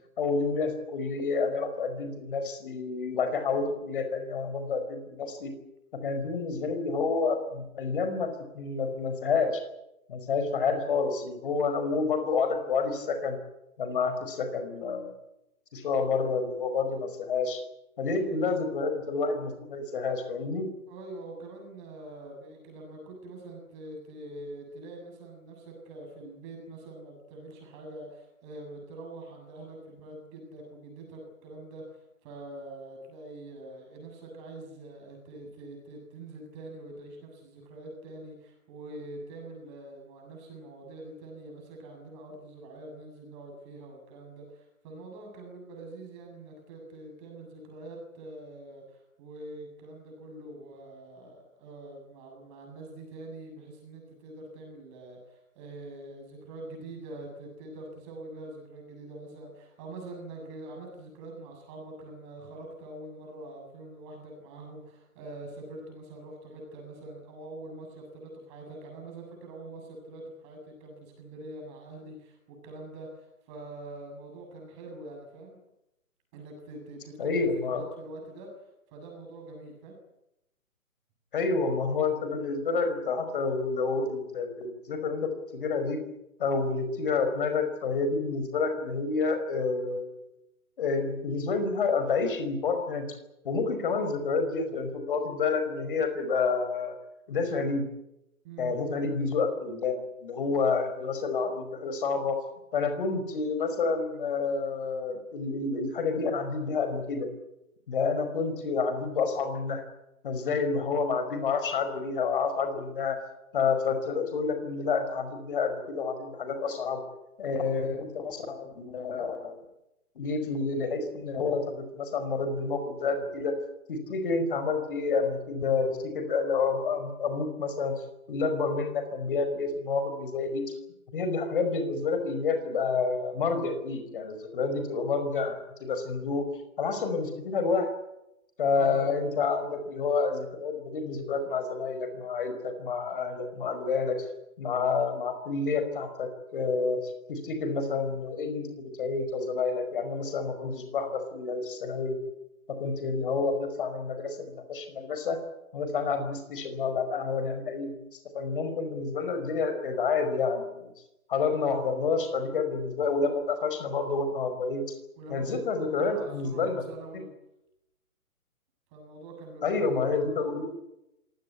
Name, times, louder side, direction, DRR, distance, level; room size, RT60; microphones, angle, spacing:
voice 1, 0.2-5.5 6.0-9.6 10.1-13.4 13.8-15.1 15.7-17.6 18.0-20.7 77.2-77.8 81.3-86.0 86.4-90.2 90.8-93.1 93.4-96.9 97.3-97.8 98.6-102.4 102.7-107.3 107.9-109.8 110.2-113.2 113.5-117.0 117.4-119.6 120.2-123.5 123.9-128.0 128.3-130.6 131.1-136.5 136.8-137.9 138.6-144.2 144.6-152.2 152.8-155.4 155.7-157.9 158.3-160.9 161.3-164.8 165.3-166.8 169.6-170.7, left 4 dB, 35° left, 8 dB, 5.2 m, -29 dB
voice 2, 18.1-18.4 20.9-75.6 76.3-79.9 98.4-98.8 138.8-139.1 161.5-161.9 165.2-167.3 168.9-170.5, right 2 dB, 20° right, 1 dB, 7.2 m, -44 dB
26.5 x 17.5 x 9.6 m, 0.89 s
hypercardioid pair, 160°, 43 cm